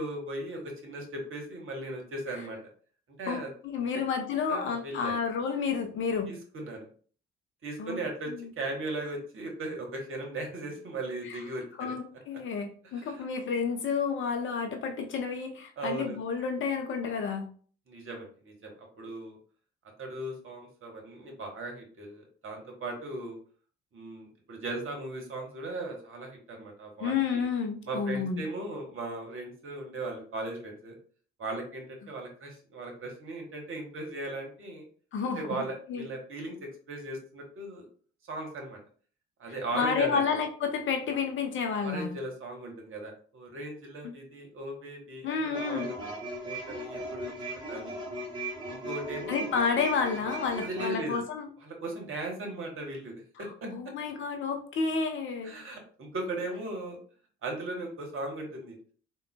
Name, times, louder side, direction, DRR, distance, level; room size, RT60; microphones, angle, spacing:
voice 1, 0.0-2.6 3.2-3.5 3.8-4.0 4.5-5.1 6.3-6.9 7.6-8.3 8.6-11.9 12.9-13.1 15.8-16.2 17.9-19.4 20.0-23.4 23.9-27.4 27.8-31.0 31.4-34.8 35.4-37.8 38.3-38.8 39.4-40.3 41.8-46.0 46.4-47.9 48.7-49.5 50.2-50.3 50.6-51.2 51.7-53.1 53.4-53.7 55.4-57.0 57.4-58.8, right 2 dB, 45° right, 2 dB, 1.1 m, -38 dB
voice 2, 3.3-6.3 7.8-8.0 8.3-8.5 11.2-11.4 11.8-17.4 27.0-28.4 35.1-35.6 35.9-36.1 39.7-42.2 44.0-44.2 45.2-45.9 49.3-51.5 53.4-55.5, left 5 dB, 40° left, 5 dB, 0.5 m, -30 dB
sound 1, 45.5-50.9, right 1 dB, 15° right, 1.2 m, -38 dB
3.6 x 2.2 x 2.2 m, 0.43 s
figure-of-eight pair, 45°, 30 cm